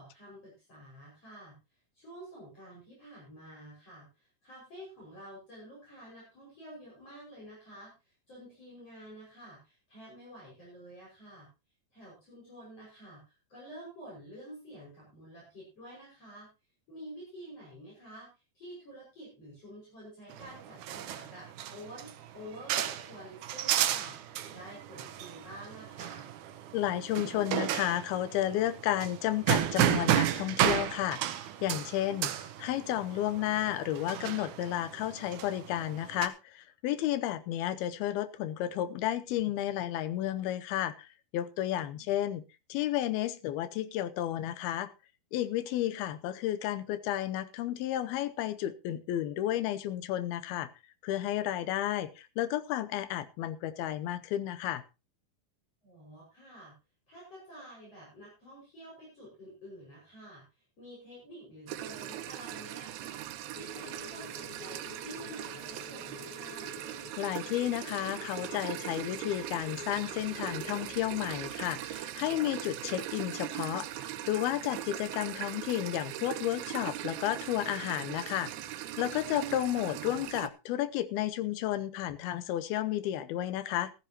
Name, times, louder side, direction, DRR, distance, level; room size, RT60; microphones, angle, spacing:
voice 1, 0.0-1.6 1.9-11.5 11.9-16.5 16.9-18.3 18.6-22.1 22.3-26.3 32.0-32.3 41.9-42.2 55.8-56.7 57.1-60.4 60.8-66.8, equal, 40° left, -5 dB, 6.9 m, -49 dB
sound 1, 20.3-36.3, right 11 dB, 70° right, 2.0 m, -33 dB
voice 2, 26.7-32.3 32.6-41.1 41.3-42.4 42.7-44.9 45.3-50.7 51.0-54.8 67.2-78.5 79.0-83.9, left 13 dB, 85° left, 13 dB, 2.7 m, -32 dB
sound 2, 61.7-80.5, right 13 dB, 85° right, 2.8 m, -40 dB
sound 3, 63.5-71.0, left 5 dB, 65° left, 2.0 m, -49 dB
15.0 x 14.5 x 2.9 m, 0.28 s
omnidirectional pair, 4.3 m